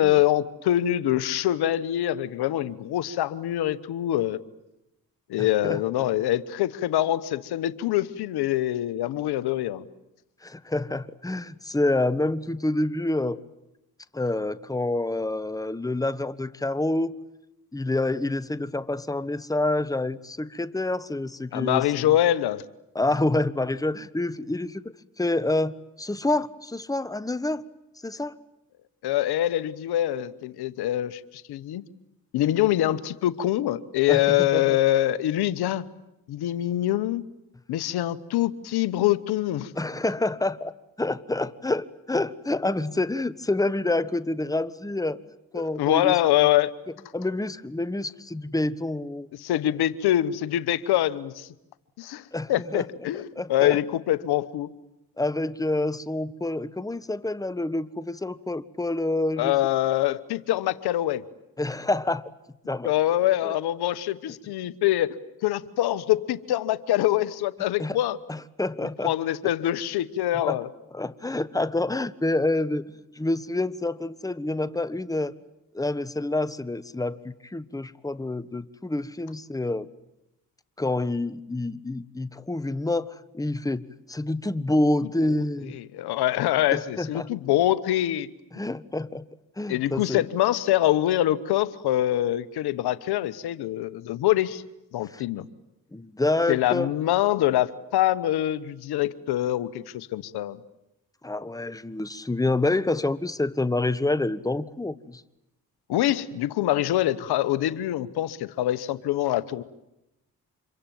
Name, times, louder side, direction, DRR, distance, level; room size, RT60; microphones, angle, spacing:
voice 1, 0.0-4.4 5.3-9.8 21.5-22.6 29.0-31.8 32.3-35.8 36.3-37.2 37.7-39.7 45.5-46.7 49.4-51.5 52.0-52.2 52.5-54.7 59.4-61.2 62.8-65.2 65.4-68.2 69.0-70.7 85.2-85.3 85.7-88.3 89.7-94.6 94.9-95.5 96.5-100.6 105.9-109.6, left 13 dB, 85° left, 15 dB, 1.1 m, -24 dB
voice 2, 5.4-5.8 10.4-13.4 14.1-17.2 17.7-22.1 22.9-24.8 25.2-27.6 28.0-28.4 34.1-34.8 39.8-40.7 41.0-45.2 45.5-46.2 47.1-49.3 52.3-52.8 53.1-53.8 55.2-59.5 61.6-62.3 62.7-62.9 63.4-63.5 67.8-68.0 68.3-69.1 69.4-69.5 70.5-70.6 70.9-72.8 73.1-75.3 75.7-79.9 80.8-85.7 86.7-87.3 88.5-89.2 89.6-90.2 95.1-95.2 95.9-96.9 101.2-105.2, left 2 dB, 10° left, 15 dB, 1.2 m, -27 dB
26.5 x 23.0 x 9.3 m, 0.88 s
supercardioid pair, 60°, 38 cm